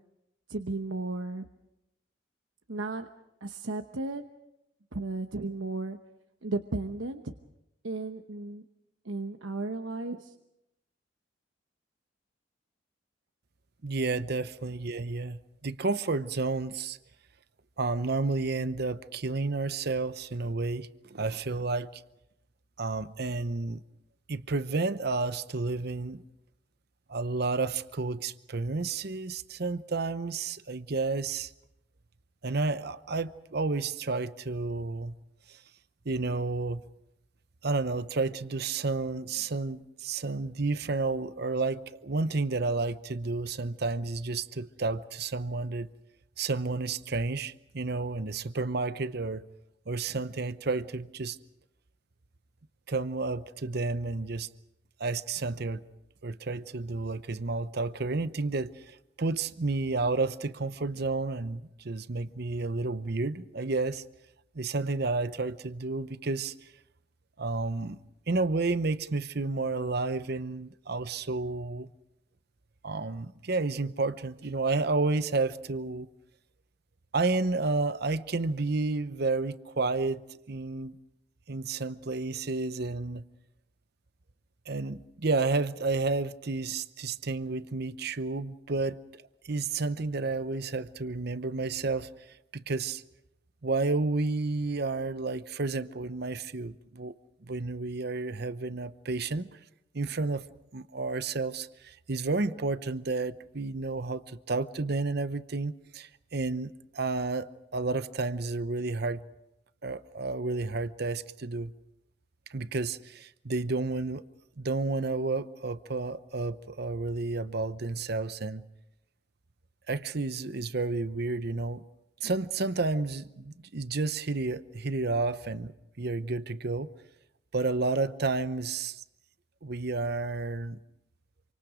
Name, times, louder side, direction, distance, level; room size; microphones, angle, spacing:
voice 1, 0.5-1.5 2.7-3.1 3.4-4.3 4.9-6.0 6.4-7.3 7.8-8.6 9.0-10.3, right 2 dB, 90° right, 1.0 m, -34 dB
voice 2, 13.8-17.0 17.8-22.0 22.8-23.8 24.3-26.2 27.1-31.5 32.4-35.1 35.5-35.6 36.0-36.8 37.6-45.9 46.4-49.4 49.9-51.4 52.9-54.5 55.0-55.8 56.2-64.0 64.5-66.5 67.4-68.0 68.3-71.9 72.8-76.1 77.1-80.2 80.5-81.0 81.5-83.2 84.7-89.0 89.4-92.1 92.5-93.0 93.6-97.1 97.4-99.5 99.9-100.4 100.7-109.3 109.8-111.7 112.5-114.2 114.6-118.6 119.9-121.8 122.2-126.9 127.5-129.0 129.6-130.8, right 3 dB, 55° right, 0.8 m, -31 dB
27.5 x 25.5 x 5.1 m
head